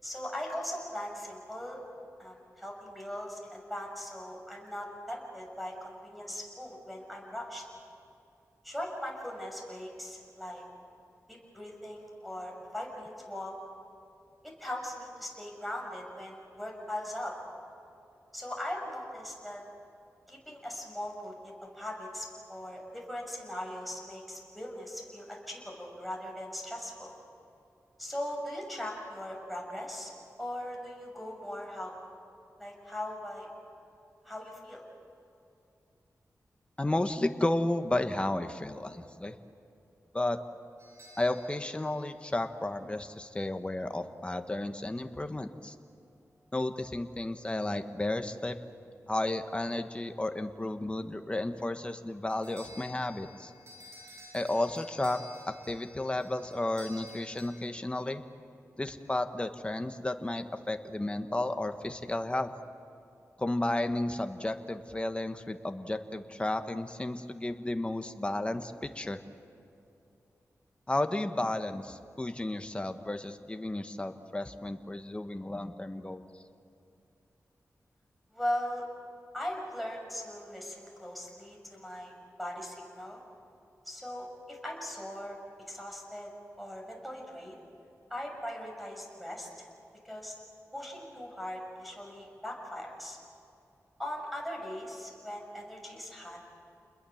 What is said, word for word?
So I also plan simple, um, healthy meals in advance so I'm not tempted by convenience food when I'm rushed. Short mindfulness breaks, like deep breathing or five minutes walk, it helps me to stay grounded when work piles up. So I've noticed that keeping a small toolkit of habits for different scenarios makes wellness feel achievable rather than stressful. So do you track your progress or do you go more how like how by how you feel? I mostly go by how I feel, honestly. But I occasionally track progress to stay aware of patterns and improvements. Noticing things I like better sleep, high energy, or improved mood reinforces the value of my habits. I also track activity levels or nutrition occasionally to spot the trends that might affect the mental or physical health. Combining subjective feelings with objective tracking seems to give the most balanced picture. How do you balance pushing yourself versus giving yourself rest when pursuing long term goals? Well, I've learned to listen closely to my body signal. So if I'm sore, exhausted, or mentally drained, I prioritize rest because pushing too hard usually backfires. On other days, when energy is high,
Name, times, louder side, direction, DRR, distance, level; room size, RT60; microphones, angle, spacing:
voice 1, 0.0-1.8 2.2-7.6 8.6-10.6 11.3-13.5 14.4-17.3 18.3-19.6 20.3-27.1 28.0-30.1 30.4-31.9 32.6-33.5 34.2-34.8 78.3-78.9 79.3-82.1 82.4-83.2 83.8-85.4 85.7-86.3 86.6-87.6 88.1-89.5 90.0-90.3 90.7-93.2 94.0-96.4, left 1 dB, ahead, -1 dB, 6.5 m, -39 dB
voice 2, 36.8-39.4 40.1-40.4 41.2-45.7 46.5-48.6 49.1-53.5 54.3-55.2 55.5-58.2 58.8-62.5 63.4-69.2 70.9-76.2, left 1 dB, 20° left, 7 dB, 1.4 m, -33 dB
sound 1, 40.8-43.0 52.3-57.5, left 1 dB, 55° right, 6.2 m, -52 dB
29.5 x 21.5 x 7.3 m, 2.6 s
wide cardioid pair, 90°, 6 cm